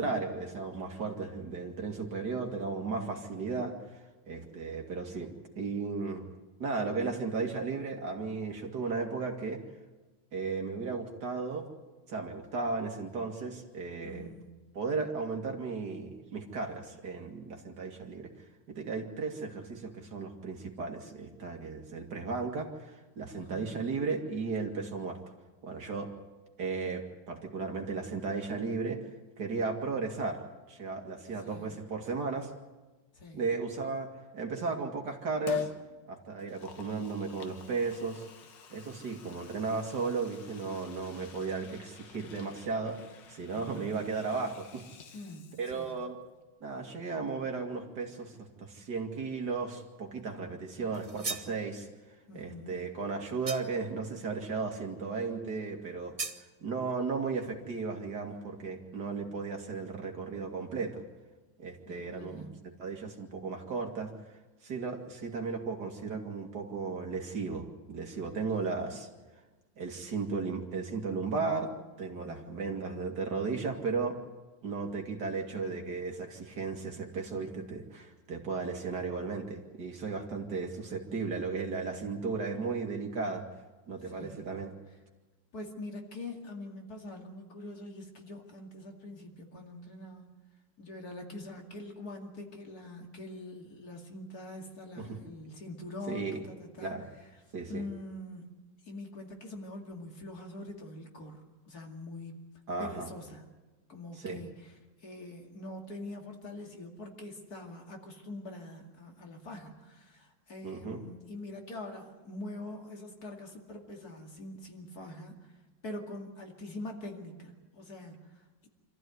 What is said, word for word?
que seamos más fuertes del tren superior, tengamos más facilidad, este, pero sí. Y nada, lo que es las sentadillas libres, a mí yo tuve una época que eh, me hubiera gustado, o sea, me gustaba en ese entonces eh, poder aumentar mi, mis cargas en las sentadillas libres. Viste que hay tres ejercicios que son los principales, está que es el press banca, la sentadilla libre y el peso muerto. Bueno, yo eh, particularmente la sentadilla libre quería progresar, Llega, la hacía dos veces por semana, de, usaba, empezaba con pocas cargas hasta ir acostumbrándome con los pesos. Eso sí, como entrenaba solo, ¿viste? No, no me podía exigir demasiado, si no me iba a quedar abajo. Pero nada, llegué a mover algunos pesos hasta cien kilos, poquitas repeticiones, cuatro a seis, este, con ayuda que no sé si habré llegado a ciento veinte, pero no, no muy efectivas, digamos, porque no le podía hacer el recorrido completo. Este, eran sentadillas un poco más cortas. Sí, lo, sí, también lo puedo considerar como un poco lesivo. lesivo. Tengo las, el, cinto, el cinto lumbar, tengo las vendas de, de rodillas, pero no te quita el hecho de que esa exigencia, ese peso, ¿viste? Te, te pueda lesionar igualmente. Y soy bastante susceptible a lo que es la, la cintura, es muy delicada, ¿no te parece también? Pues mira que a mí me pasaba algo muy curioso, y es que yo antes, al principio, cuando entrenaba, yo era la que usaba que el guante, que la, que el, la cinta esta, la, el cinturón, sí, ta, ta, ta. Claro. Sí, sí. Mm, y me di cuenta que eso me volvió muy floja, sobre todo el core, o sea, muy Ajá. perezosa, como sí. que eh, no tenía fortalecido porque estaba acostumbrada a, a la faja. Eh, uh-huh. Y mira que ahora muevo esas cargas súper pesadas sin, sin faja, pero con altísima técnica, o sea,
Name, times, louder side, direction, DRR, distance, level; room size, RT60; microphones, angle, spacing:
voice 1, 0.0-6.3 6.6-9.6 10.3-11.7 12.1-14.3 14.7-18.3 18.7-25.2 25.6-26.1 26.6-29.0 29.4-30.4 30.7-32.5 33.3-35.7 36.1-38.3 38.7-44.8 45.6-46.2 46.6-51.9 52.3-61.0 61.6-62.5 62.8-64.1 64.6-69.1 69.8-71.7 72.0-74.2 74.6-83.4 83.9-84.7 95.0-95.2 96.1-96.4 96.8-97.0 97.5-97.8 102.7-103.1 104.2-104.4 110.6-111.0, right 4 dB, 65° right, 3 dB, 2.9 m, -35 dB
voice 2, 14.0-14.6 23.3-23.9 31.3-31.8 33.1-33.5 43.5-44.1 45.1-45.9 52.3-52.9 61.9-62.6 72.2-72.7 84.0-84.4 85.5-90.4 90.8-96.9 97.2-97.3 97.7-98.5 98.8-102.5 102.8-103.5 103.9-104.7 105.0-115.6 115.8-118.7, left 2 dB, 55° left, 2 dB, 2.9 m, -44 dB
Liquid, 35.5-35.8 36.4-46.0 46.3-46.4, left 7 dB, 80° left, 2.0 m, -44 dB
sound 1, 50.9-51.6 53.5-53.9 56.2-56.4, right 4 dB, 35° right, 0.5 m, -37 dB
26.0 x 14.5 x 9.5 m, 1.2 s
omnidirectional pair, 1.9 m